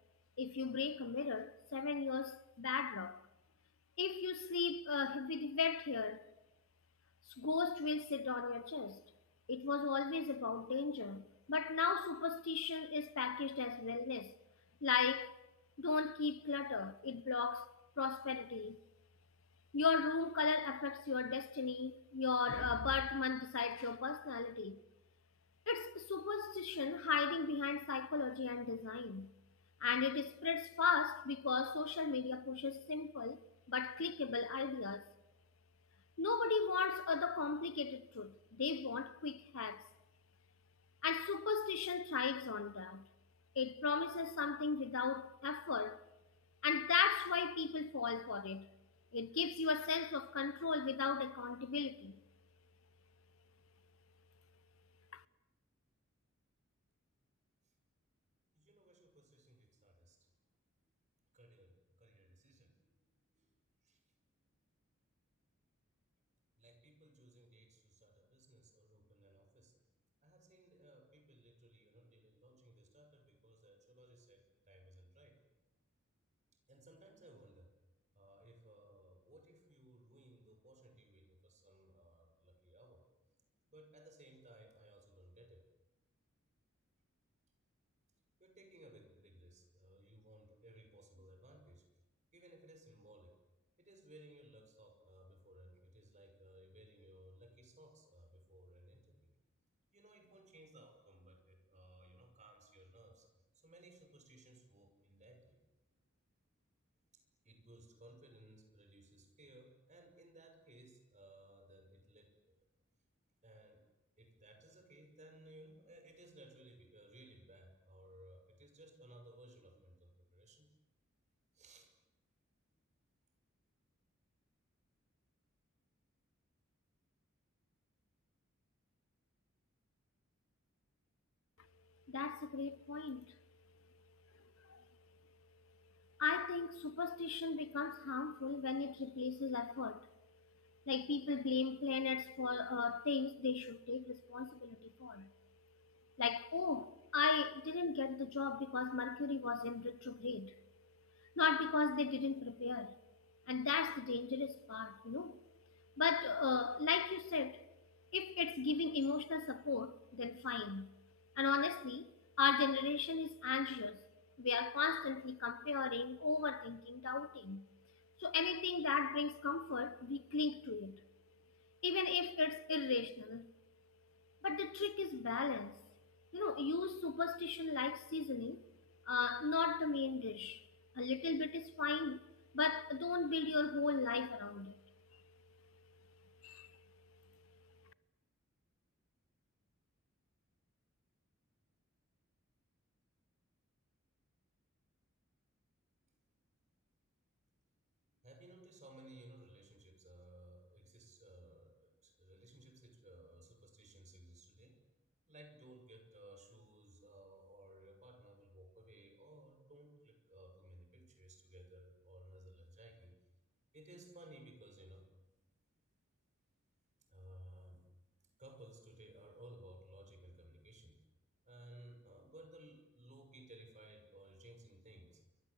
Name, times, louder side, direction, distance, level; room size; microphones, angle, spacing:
voice 1, 0.4-3.2 4.0-6.3 7.4-9.0 9.5-14.3 14.8-15.3 15.8-18.8 19.7-24.8 25.7-29.3 29.8-33.4 33.7-35.1 36.2-39.9 41.0-43.0 43.6-46.0 46.6-48.7 49.1-52.2 55.1-55.2 132.1-133.3 134.7-134.8 136.2-140.1 140.9-145.3 146.2-150.6 151.4-153.0 153.5-155.4 156.0-157.6 158.1-160.9 161.4-162.1 162.4-164.0 164.4-167.6 168.2-171.0 171.8-173.4 174.4-175.8 176.3-178.6 179.1-180.7 180.9-182.3 182.5-184.8 186.4-186.7, left 5 dB, 75° left, 0.9 m, -36 dB
voice 2, 58.5-60.2 61.3-62.9 63.4-63.5 63.8-64.0 66.6-69.7 70.2-75.3 76.7-77.7 78.2-83.0 83.7-85.6 88.4-91.8 92.3-93.4 93.8-99.3 99.9-103.3 103.6-105.6 107.4-112.6 113.4-113.8 114.2-120.7 121.5-121.9 198.1-204.8 205.3-213.1 213.7-215.0 217.1-217.9 218.2-221.0 221.4-225.2, right 1 dB, 35° right, 5.9 m, -60 dB
29.0 x 24.5 x 8.3 m
head